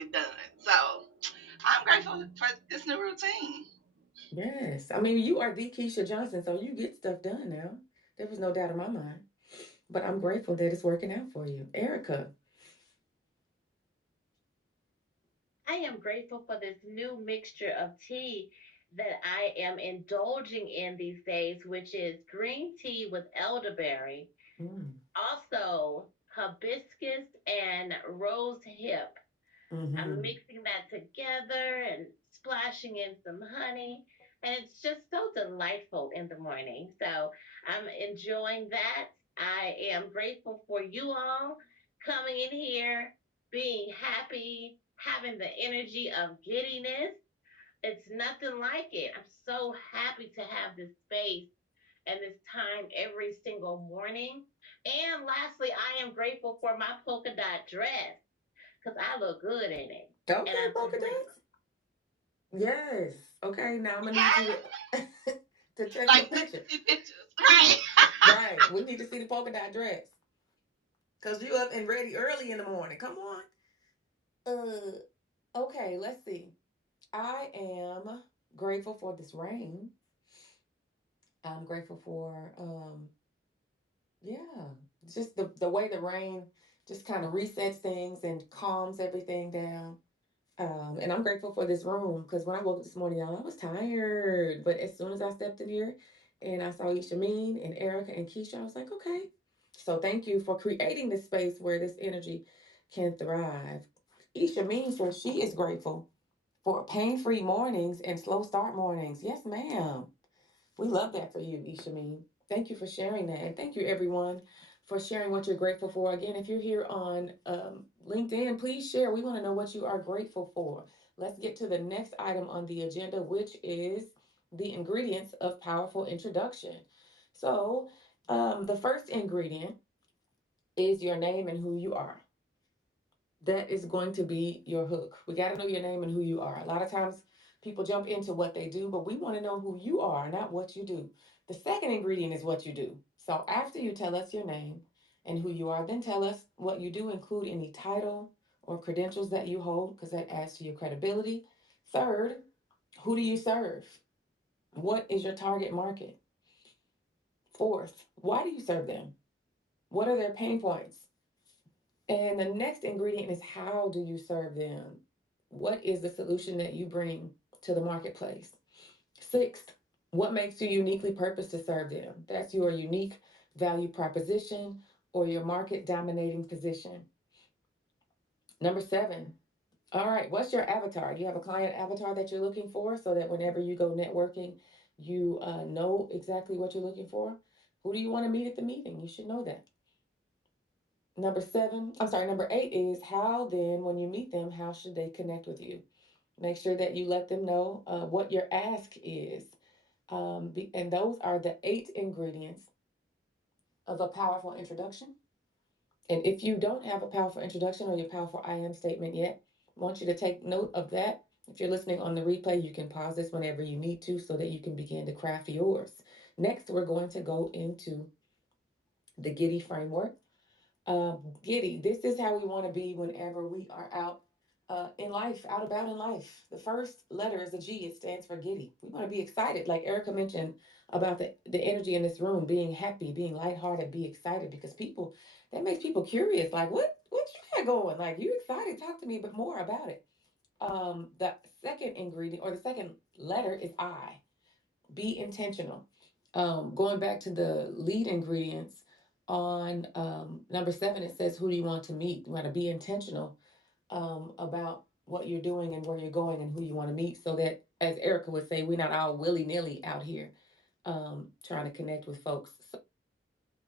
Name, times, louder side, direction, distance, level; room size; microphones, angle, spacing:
voice 1, 0.0-3.6 64.1-64.6 66.1-66.4 66.9-68.7, right 8 dB, 90° right, 0.4 m, -25 dB
voice 2, 4.3-7.8 8.2-12.3 12.6-12.7 24.6-25.0 29.7-30.3 60.3-61.3 62.5-64.6 64.9-65.4 65.8-66.4 68.3-70.0 71.2-73.4 74.5-75.0 75.5-76.5 77.1-78.2 78.5-79.9 80.3-80.5 81.4-83.1 84.2-86.5 86.9-90.0 90.6-96.1 96.4-99.3 99.8-103.8 104.3-106.0 106.7-110.1 110.8-112.2 112.5-120.9 121.2-124.1 124.5-126.8 127.4-129.7 130.8-132.2 133.4-141.1 141.5-143.0 143.3-144.8 145.2-148.3 148.7-151.4 151.9-152.5 152.9-154.0 154.7-156.1 157.6-157.9 158.2-159.1 159.9-160.9 162.1-165.0 165.5-167.3 167.6-168.5 168.7-168.9 169.2-169.6 170.1-173.2 173.6-174.8 175.1-177.0 178.6-179.3 179.9-184.5 185.0-187.4 187.8-189.6 191.2-195.8 196.4-199.4 200.1-202.6 203.9-205.1 206.1-209.3 209.8-211.2 211.6-218.1 219.2-220.1 220.9-224.2 224.7-240.0 240.6-241.3 241.6-244.2 244.9-245.8 246.3-248.7 249.3-253.3 253.9-254.8 255.1-260.3 260.8-262.8, equal, 20° left, 0.5 m, -33 dB
voice 3, 15.7-24.5 25.1-26.0 26.3-29.1 29.6-29.7 30.0-32.1 32.4-34.0 34.4-39.1 39.4-41.6 42.0-43.1 43.5-44.7 45.0-47.1 47.5-51.4 52.1-58.1 58.6-60.0 60.5-60.7 61.0-61.1, left 3 dB, 50° left, 0.9 m, -35 dB
2.8 x 2.0 x 2.3 m
head